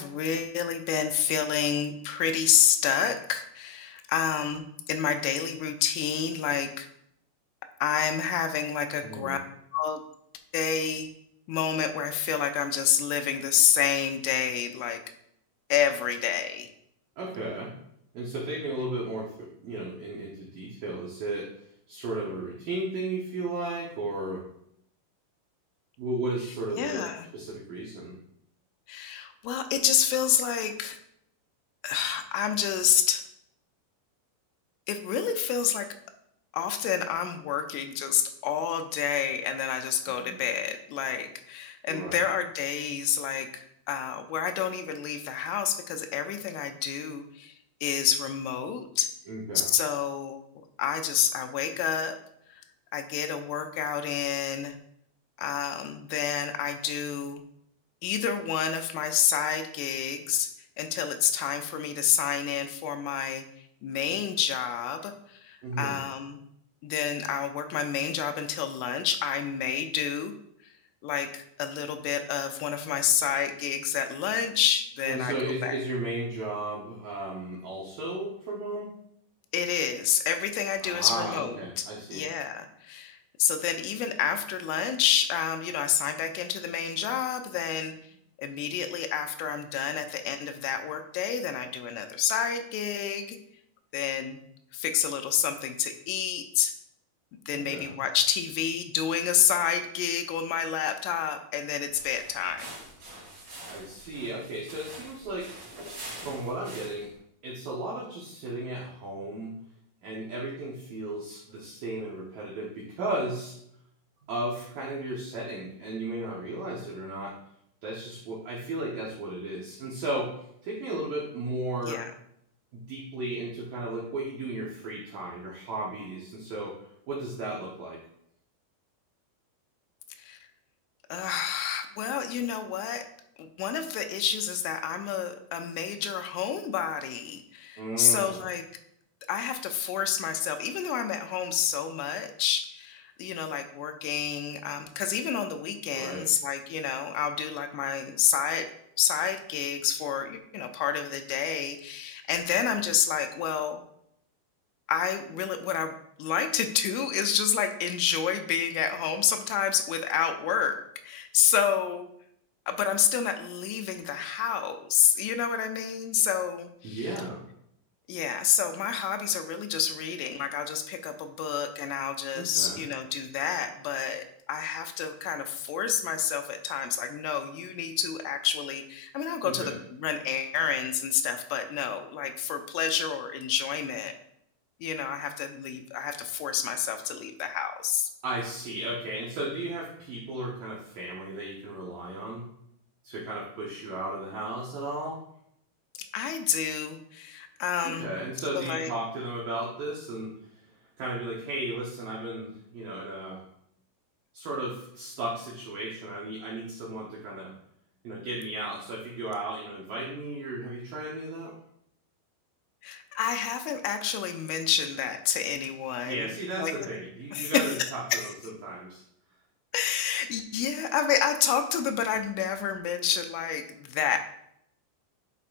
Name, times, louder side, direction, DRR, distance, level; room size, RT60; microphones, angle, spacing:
voice 1, 0.0-6.9 7.8-9.4 9.7-10.0 10.5-11.1 11.5-15.0 15.7-16.7 26.7-27.3 28.9-31.0 31.8-33.2 34.9-35.9 36.5-47.5 47.8-49.1 49.5-50.5 50.8-52.2 52.9-54.8 55.4-57.4 58.0-60.5 60.8-63.4 63.8-66.4 66.8-70.3 71.0-75.4 75.6-75.8 79.5-81.8 82.1-87.9 88.4-93.4 93.9-94.4 94.7-96.7 97.5-102.7 121.9-122.1 130.2-130.4 131.1-133.0 133.4-138.6 139.3-148.7 149.0-153.8 154.9-155.9 156.2-162.1 162.7-167.2 168.1-184.1 184.8-188.1 196.1-198.1 198.5-198.9 212.8-216.3 216.6-216.9 217.3-218.3 219.7-224.2, left 9 dB, 85° left, 8 dB, 3.1 m, -28 dB
voice 2, 9.0-9.4 17.2-17.7 18.1-21.4 21.9-24.4 26.0-27.1 27.3-28.1 40.1-40.4 41.9-42.2 49.3-49.7 65.6-66.0 75.1-78.9 80.8-82.2 97.5-98.0 103.7-105.4 106.2-107.1 107.4-109.5 110.0-113.5 114.3-117.3 117.8-120.3 120.6-122.0 122.7-126.7 127.1-128.0 137.8-138.4 145.9-146.3 166.8-167.4 172.3-172.8 179.4-179.7 188.2-192.5 193.0-195.2 197.8-200.3 201.0-203.4 204.3-207.5 208.0-211.5 216.1-219.0, right 1 dB, 80° right, -4 dB, 2.0 m, -35 dB
sound 1, 101.9-107.2, right 1 dB, 30° right, 2.5 m, -45 dB
10.5 x 5.6 x 2.5 m, 0.73 s
omnidirectional pair, 5.8 m